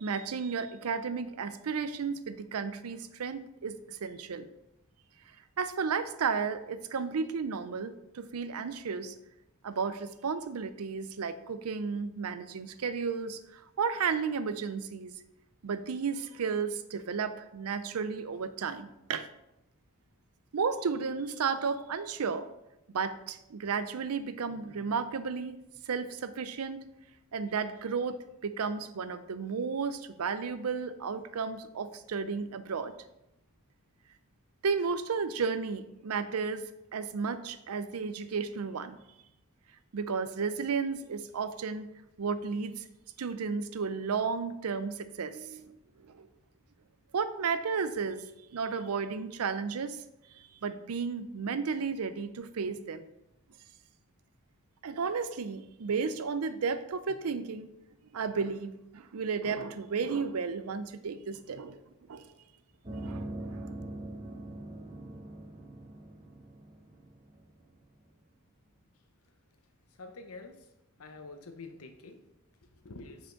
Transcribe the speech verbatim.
Matching your academic aspirations with the country's strength is essential. As for lifestyle, it's completely normal to feel anxious about responsibilities like cooking, managing schedules, or handling emergencies, but these skills develop naturally over time. Most students start off unsure but gradually become remarkably self sufficient, and that growth becomes one of the most valuable outcomes of studying abroad. The emotional journey matters as much as the educational one because resilience is often what leads students to a long term success. What matters is not avoiding challenges but being mentally ready to face them. And honestly, based on the depth of your thinking, I believe you will adapt very well once you take this step. Something else I have also been thinking is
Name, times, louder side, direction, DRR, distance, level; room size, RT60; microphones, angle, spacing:
voice 1, 0.0-4.5 5.6-9.1 9.6-15.1 15.6-19.3 20.5-22.5 22.9-25.6 25.9-26.9 27.3-28.2 28.4-32.9 34.6-39.0 39.9-41.9 42.2-42.8 43.2-45.8 46.0-46.3 47.1-50.0 50.6-53.1 54.8-57.7 58.1-61.8 62.1-62.3 63.0-63.6, right 5 dB, 90° right, 12 dB, 0.5 m, -33 dB
sound 1, 62.8-67.7, right 1 dB, 25° right, 1.0 m, -42 dB
voice 2, 70.0-70.5 71.0-72.2 72.8-73.2, left 3 dB, 75° left, 6 dB, 0.8 m, -46 dB
7.4 x 5.0 x 3.8 m, 0.90 s
head